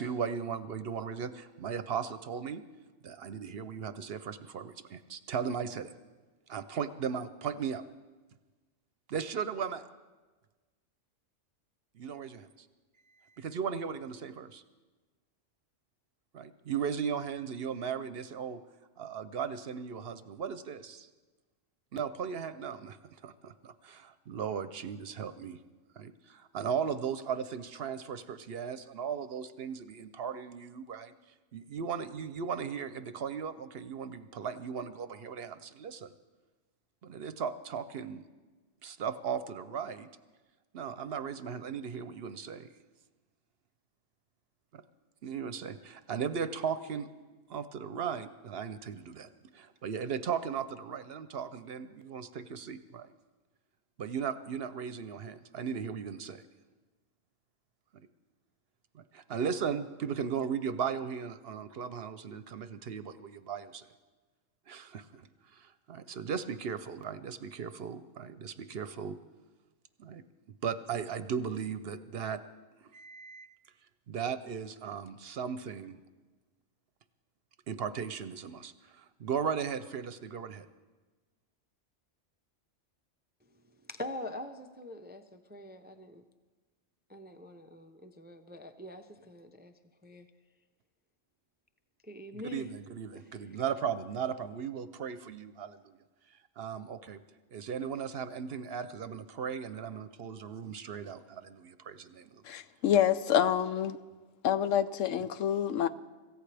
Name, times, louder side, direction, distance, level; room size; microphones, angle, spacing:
voice 1, 0.0-2.6 3.0-5.9 6.5-7.8 9.1-9.9 11.9-12.7 13.1-14.6 16.3-18.6 19.0-21.1 21.9-25.6 26.0-31.1 31.5-36.1 37.0-38.3 38.8-40.1 40.7-42.7 44.7-44.8 45.2-47.1 47.5-53.1 54.0-56.4 58.9-63.9 64.7-69.2 70.0-70.2 70.6-72.4 72.9-73.5 74.1-76.0 77.7-80.7 92.3-96.0 96.3-97.2 97.5-102.4, right 7 dB, 60° right, 0.8 m, -37 dB
voice 2, 83.4-86.2 87.1-89.7 90.0-90.3 92.0-92.7 93.1-93.3, left 1 dB, 15° right, 0.4 m, -44 dB
voice 3, 102.4-104.0 104.4-105.9, left 9 dB, 85° left, 1.0 m, -27 dB
25.5 x 15.0 x 3.4 m
omnidirectional pair, 1.3 m